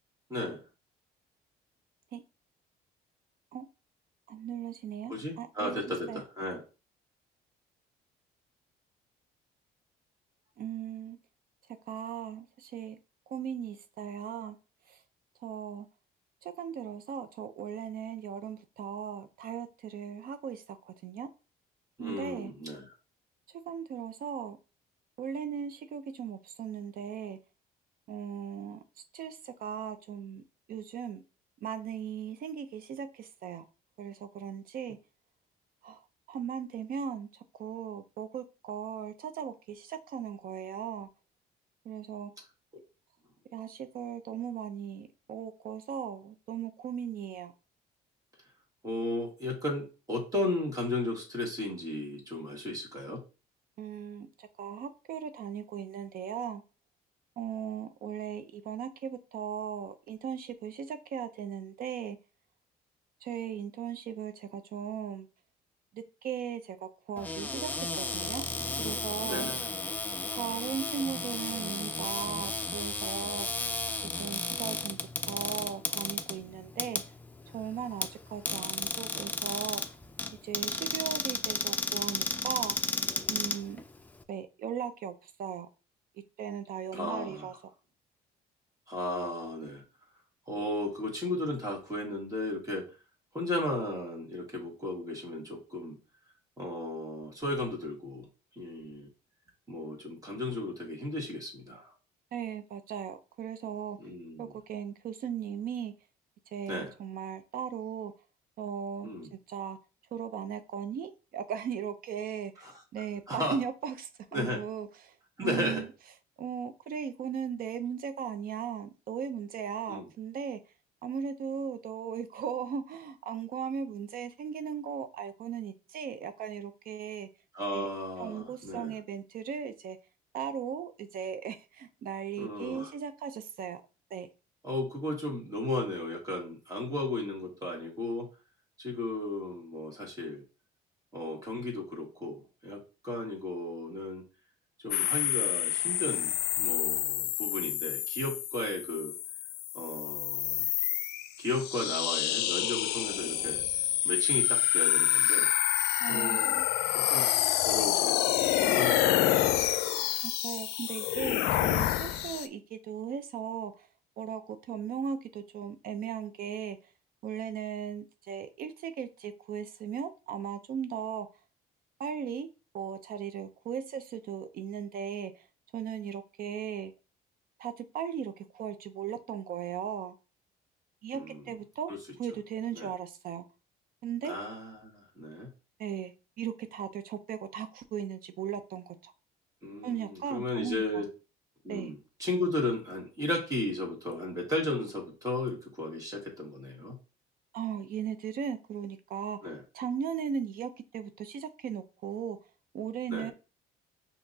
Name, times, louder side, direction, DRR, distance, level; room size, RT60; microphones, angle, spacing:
voice 1, 4.3-6.2 10.6-11.2 11.9-13.0 13.3-14.6 14.9-15.0 15.4-15.9 16.4-21.3 22.0-22.5 23.7-24.6 25.2-27.4 28.1-28.8 29.1-30.4 30.7-31.2 31.6-33.6 34.0-35.0 35.8-36.0 36.3-37.3 37.6-41.1 41.9-42.3 43.5-47.5 53.8-56.6 57.4-62.2 63.2-65.3 65.9-68.5 68.8-69.5 70.3-73.5 74.2-75.0 75.2-77.0 77.5-80.0 80.4-82.8 83.3-83.8 84.3-85.7 86.4-87.5 102.3-104.0 104.4-105.9 106.5-108.1 108.6-109.1 109.5-109.8 110.1-115.1 115.4-115.9 116.4-120.6 121.0-127.3 127.7-127.9 128.2-130.0 130.3-133.8 134.1-134.3 156.0-156.7 160.2-163.9 164.2-166.8 167.2-171.3 172.0-172.5 172.7-175.4 175.7-176.9 177.6-180.2 181.0-181.9 182.2-183.4 184.0-184.4 185.8-189.1 189.8-191.0 191.7-191.9 197.5-202.4 202.7-203.3, right 8 dB, 60° right, 11 dB, 0.5 m, -37 dB
voice 2, 5.1-6.6 22.0-22.9 42.7-42.8 48.8-53.2 69.2-69.6 86.9-87.5 88.9-89.8 90.5-92.9 93.3-96.0 96.6-98.3 98.6-99.1 99.7-101.9 104.0-104.6 106.7-106.9 109.0-109.3 112.6-112.7 113.3-113.6 114.3-114.6 115.4-115.8 119.9-120.1 127.5-128.9 132.4-132.9 134.6-138.3 138.8-140.4 141.1-144.2 144.8-149.1 149.7-150.7 151.4-153.6 154.0-155.5 156.1-156.6 156.9-157.3 157.6-159.8 181.1-181.5 181.9-182.0 182.7-182.9 184.2-185.5 189.6-191.1 191.6-197.0 199.4-199.6 203.1-203.3, left 1 dB, 20° right, -1 dB, 1.8 m, -35 dB
Cupboard open or close, 67.2-84.2, left 2 dB, 10° left, 0.4 m, -34 dB
sound 1, 144.9-162.5, left 13 dB, 70° left, 0.4 m, -28 dB
5.8 x 2.9 x 2.7 m, 0.31 s
cardioid pair, 110°, 17 cm